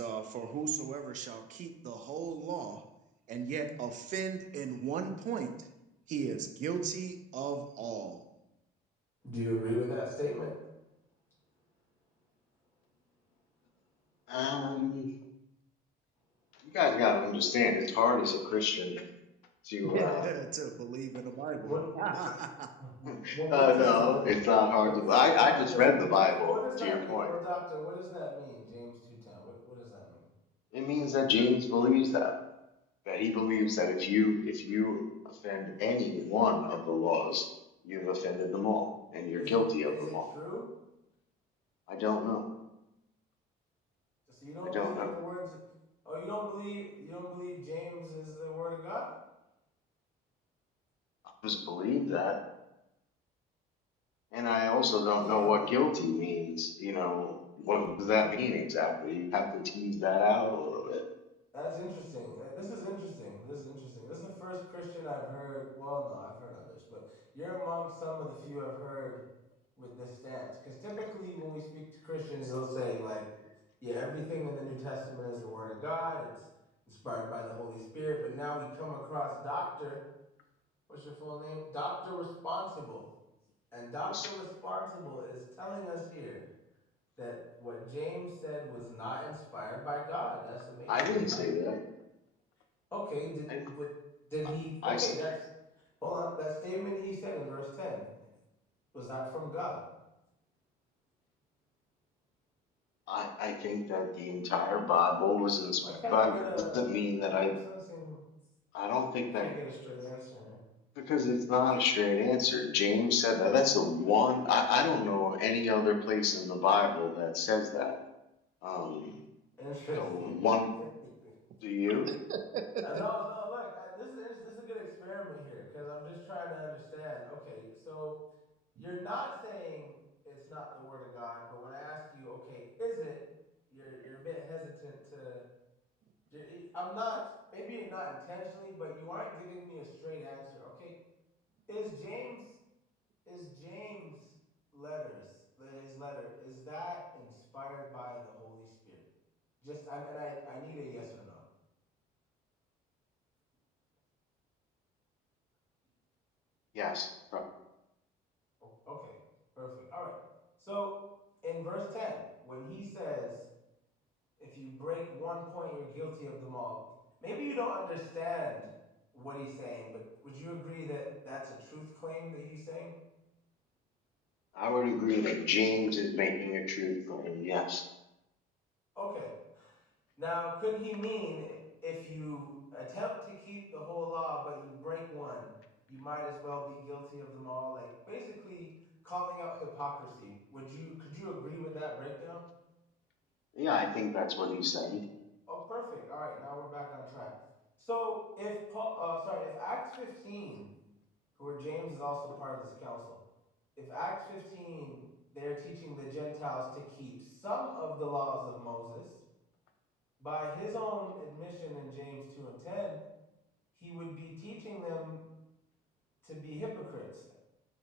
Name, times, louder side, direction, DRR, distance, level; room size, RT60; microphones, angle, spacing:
voice 1, 0.0-2.8 3.3-5.7 6.1-8.2 19.9-22.7 121.9-122.8 128.8-128.9, right 7 dB, 50° right, 8 dB, 0.4 m, -37 dB
voice 2, 9.2-10.5 21.6-21.8 22.8-24.2 25.4-30.2 39.3-40.6 44.3-45.6 46.0-49.1 55.1-55.7 61.5-69.2 69.8-73.5 73.8-76.5 76.9-80.0 80.9-83.0 83.7-86.4 87.2-91.8 92.9-93.9 94.3-95.3 96.0-98.1 98.9-99.8 105.8-106.9 107.2-108.2 109.4-110.6 119.6-120.4 121.0-121.3 122.8-128.1 128.8-129.9 130.2-133.2 133.7-135.4 136.3-137.2 137.5-140.9 141.7-142.4 143.3-144.1 144.7-145.2 145.6-149.0 149.6-151.4 158.9-159.1 159.6-160.1 160.6-160.9 161.4-163.4 164.4-166.8 167.2-168.7 169.1-172.9 178.9-179.3 179.5-179.7 180.2-181.6 181.8-185.5 185.9-188.7 189.0-192.4 195.5-197.3 197.8-200.6 201.4-203.2 203.8-205.0 205.3-209.1 210.2-213.0 213.8-215.2 216.2-217.3, left 1 dB, 15° left, -9 dB, 1.2 m, -40 dB
voice 3, 14.3-15.1 16.6-19.0 19.6-20.3 23.1-27.3 30.7-32.3 33.1-35.0 35.4-37.5 37.8-40.3 41.9-42.4 44.7-45.1 51.4-52.4 54.3-61.0 84.1-84.3 90.9-91.8 93.5-93.6 94.8-95.1 103.1-105.8 106.1-107.5 108.7-109.5 111.0-117.9 118.6-119.1 120.0-120.7 121.6-122.1 156.7-157.4 174.5-177.9 193.6-195.0, left 6 dB, 85° left, 6 dB, 0.4 m, -29 dB
2.9 x 2.5 x 2.8 m, 0.88 s
cardioid pair, 110°, 17 cm